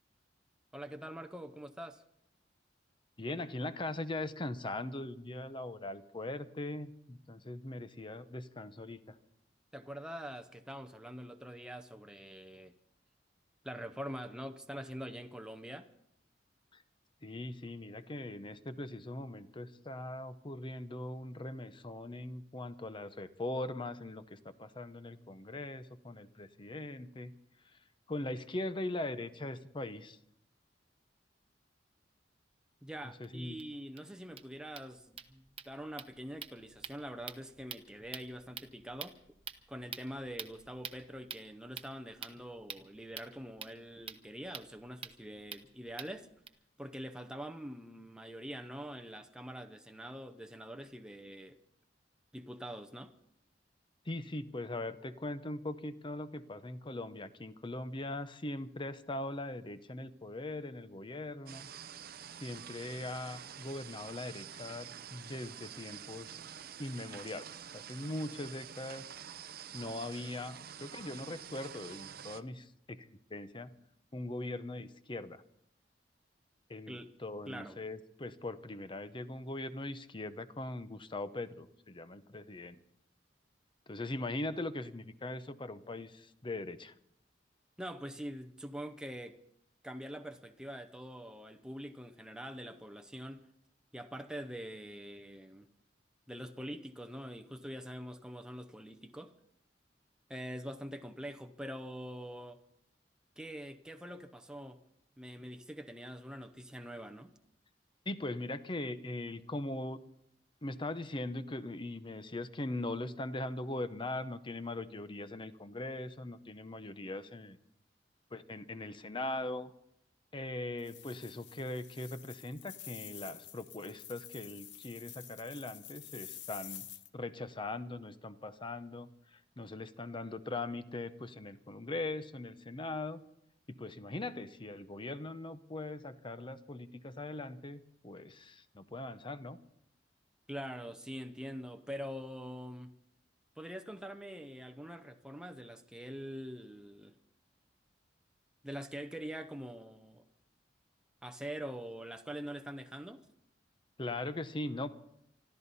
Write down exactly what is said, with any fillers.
Hola, ¿qué tal, Marco? ¿Cómo estás? Bien, aquí en la casa ya descansando de un día laboral fuerte, entonces merecía descanso ahorita. ¿Te acuerdas que estábamos hablando el otro día sobre las reformas, ¿no? que están haciendo allá en Colombia? Sí, sí, mira que en este preciso momento está ocurriendo un remesón en cuanto a las reformas, en lo que está pasando en el Congreso, con el presidente, con la izquierda y la derecha de este país. No Ya, sé si... y no sé si me pudieras dar una pequeña actualización. La verdad es que me quedé ahí bastante picado con el tema de Gustavo Petro y que no lo estaban dejando liderar como él quería o según a sus ide- ideales, porque le faltaba mayoría, ¿no? En las cámaras de Senado, de senadores y de diputados, ¿no? Sí, sí, pues a ver, te cuento un poquito lo que pasa en Colombia. Aquí en Colombia siempre ha estado la derecha en el poder, en el gobierno. Siempre ha gobernado la derecha desde tiempos inmemoriales. Hace muchas décadas no había, creo que yo no recuerdo en toda mi existencia un gobierno de izquierda. Cl- claro. Entonces, pues por primera vez llegó un gobierno de izquierda con Gustavo Petro, se llama el presidente. Entonces, imagínate lo que significa eso para un país de derecha. No, pues sí, supongo que cambiar la perspectiva de todo el público en general, de la población y aparte de, de los políticos, ¿no? Y justo ya sabemos cómo son los políticos, eh, es bastante complejo, pero ¿qué, qué fue lo que pasó? Me, me dijiste que tenías una noticia nueva, ¿no? Sí, pues mira que eh, como me estabas diciendo y, que- y me decías que no lo están dejando gobernar, no tiene mayorías en el Congreso, no tiene mayorías en, pues, en, en el Senado, eh, pues eso que, que representa que las propuestas que él quiere sacar adelante se están rechazando, no están pasando, no se le están dando trámite pues en el Congreso, en el Senado. Y pues imagínate, si el gobierno no puede sacar las políticas adelante, pues no puede avanzar, ¿no? Claro, sí, entiendo, pero ¿podrías contarme algunas reformas de las que él, de las que él quería como hacer o las cuales no le están dejando? Claro que sí, no.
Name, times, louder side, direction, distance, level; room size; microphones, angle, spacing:
voice 1, 0.7-2.0 9.7-12.7 13.6-15.9 32.8-39.2 39.7-46.3 46.8-51.6 52.3-53.1 76.9-77.1 77.5-77.8 87.8-89.4 89.8-93.5 93.9-95.7 96.3-99.3 100.3-102.6 103.4-104.8 105.2-107.3 140.5-142.9 143.6-147.2 148.6-150.3 151.2-153.2, equal, 5° right, 0.7 m, -44 dB
voice 2, 3.2-9.2 16.7-16.8 17.2-27.3 28.1-30.2 33.2-33.6 54.1-61.7 62.4-66.3 66.8-67.5 67.7-69.1 69.7-73.7 74.1-75.4 76.7-82.8 83.9-86.9 108.1-110.0 110.6-117.6 118.3-119.7 120.3-126.8 127.1-133.2 133.7-139.6 154.0-155.0, left 2 dB, 30° left, 0.8 m, -41 dB
sound 1, 33.2-33.3 33.6-33.7 34.0-34.1 34.3-46.5, right 7 dB, 30° right, 1.0 m, -48 dB
sound 2, 61.5-72.4, right 8 dB, 55° right, 0.7 m, -48 dB
sound 3, 120.8-127.1, left 12 dB, 75° left, 0.9 m, -49 dB
25.0 x 13.5 x 4.2 m
head